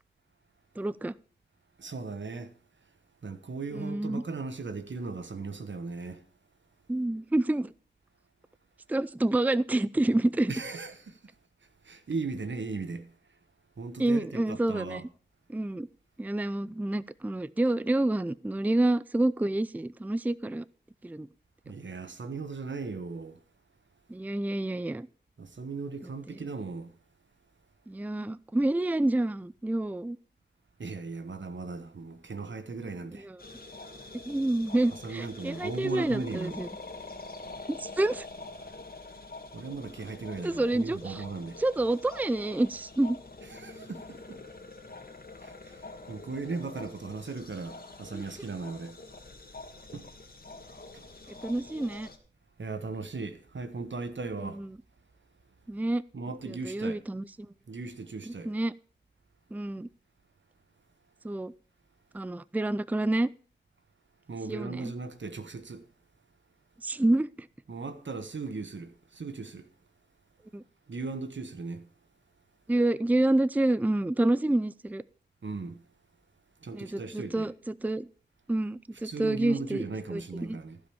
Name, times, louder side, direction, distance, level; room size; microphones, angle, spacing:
voice 1, 0.8-1.1 3.7-4.2 6.9-7.7 8.9-10.5 14.0-15.0 15.5-15.9 16.2-20.6 21.0-21.3 24.1-25.1 27.9-30.2 33.1-33.4 34.1-36.7 37.7-38.3 40.4-41.2 41.6-43.2 48.1-48.3 51.3-52.1 54.4-54.7 55.7-56.0 56.5-57.5 58.3-58.7 59.5-59.9 61.2-61.5 62.1-63.3 64.5-64.9 66.8-67.5 70.5-70.6 72.7-75.0 76.7-78.1 78.5-79.9 80.1-80.6, right 1 dB, 10° right, 0.4 m, -28 dB
voice 2, 1.8-2.5 3.2-6.2 10.5-11.2 11.8-13.1 13.8-15.0 21.6-23.4 25.4-26.9 30.8-33.3 35.0-36.7 39.5-41.6 43.5-44.4 45.4-49.0 49.9-50.1 50.9-51.1 52.6-54.6 56.1-57.0 57.7-58.5 64.3-65.9 67.7-69.7 70.9-71.9 75.4-75.8 76.6-77.5 79.0-80.8, right 4 dB, 80° right, 1.3 m, -37 dB
sound 1, 33.4-52.2, left 3 dB, 50° left, 1.9 m, -46 dB
15.0 x 5.2 x 7.1 m
wide cardioid pair, 55°, 19 cm